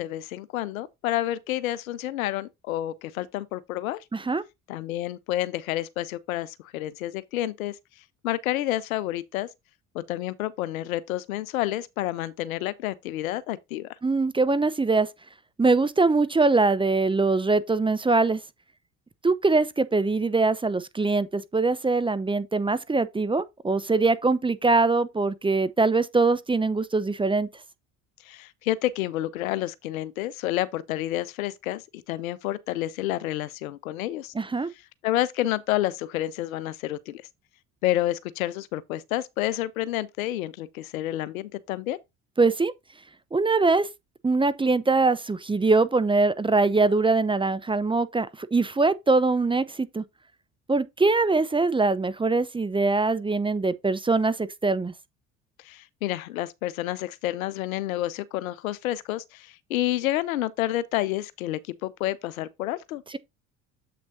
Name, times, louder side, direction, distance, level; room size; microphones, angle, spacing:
voice 1, 0.0-4.0 4.7-7.8 8.2-9.5 9.9-13.9 28.2-34.3 35.0-37.2 37.8-42.0 55.6-63.0, left 14 dB, 80° left, 0.7 m, -29 dB
voice 2, 4.1-4.4 14.0-15.1 15.6-18.4 19.2-27.5 34.3-34.7 42.4-42.7 43.3-43.9 44.2-50.0 50.7-54.9, right 3 dB, 10° right, 0.6 m, -23 dB
7.8 x 6.1 x 2.7 m
hypercardioid pair, 60°, 41 cm